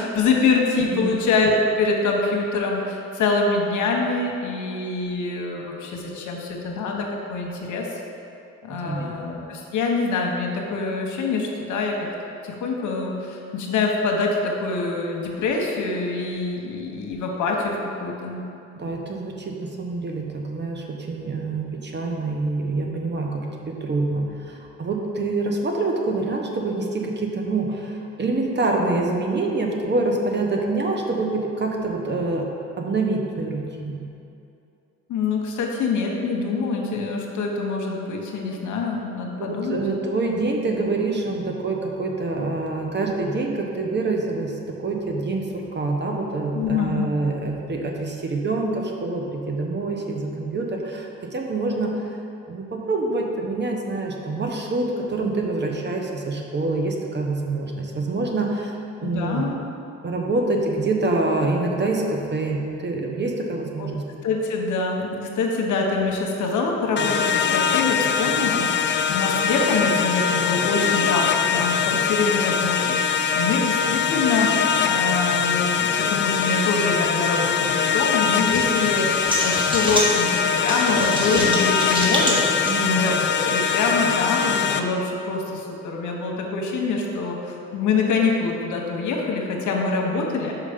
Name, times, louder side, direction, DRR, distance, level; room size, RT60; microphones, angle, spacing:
voice 1, 0.0-8.0 8.6-11.9 12.4-18.4 35.1-39.8 46.5-47.1 59.0-59.6 63.8-63.9 64.2-90.5, left 3 dB, 75° left, 0 dB, 1.0 m, -25 dB
voice 2, 0.9-1.2 8.8-9.1 18.8-32.5 32.7-34.1 39.3-51.9 52.5-58.7 59.0-59.4 60.0-64.0 82.6-83.0, right 3 dB, 35° right, 1 dB, 1.0 m, -26 dB
sound 1, 67.0-84.8, left 7 dB, 40° left, 0.4 m, -22 dB
sound 2, 78.3-82.7, right 1 dB, 15° right, 1.4 m, -27 dB
5.8 x 4.9 x 5.0 m, 2.7 s
cardioid pair, 90°, 30 cm